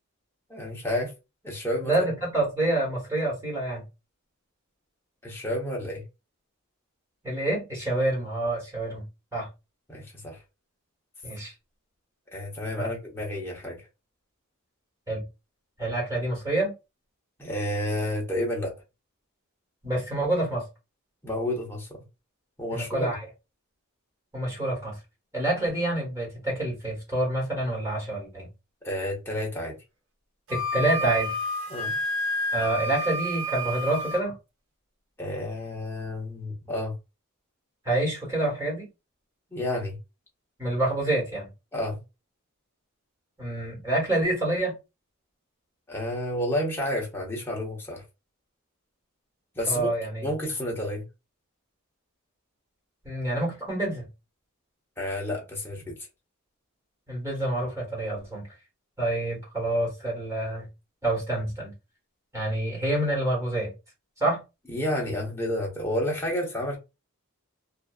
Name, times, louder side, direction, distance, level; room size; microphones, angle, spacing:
voice 1, 0.5-1.1 1.4-2.1 5.2-6.0 9.9-10.4 12.3-13.8 17.4-18.7 21.2-22.0 22.6-23.1 28.8-29.8 31.7-31.9 35.2-36.9 39.5-40.0 41.7-42.0 45.9-48.0 49.6-49.9 50.2-51.0 55.0-55.9 64.7-66.8, left 1 dB, 10° left, 0.8 m, -30 dB
voice 2, 1.8-3.8 7.2-9.0 9.3-9.5 11.2-11.5 12.8-12.9 15.1-15.2 15.8-16.7 19.8-20.6 22.7-23.2 24.3-25.0 25.3-28.5 30.5-31.3 32.5-34.3 37.8-38.9 40.6-41.5 43.4-44.7 49.7-50.3 53.0-54.1 57.1-58.4 59.0-60.7 61.0-61.7 62.3-63.7 64.2-64.4, right 1 dB, 15° right, 1.3 m, -27 dB
Wind instrument woodwind instrument, 30.5-34.2, equal, 70° right, 0.8 m, -30 dB
2.6 x 2.3 x 2.3 m
head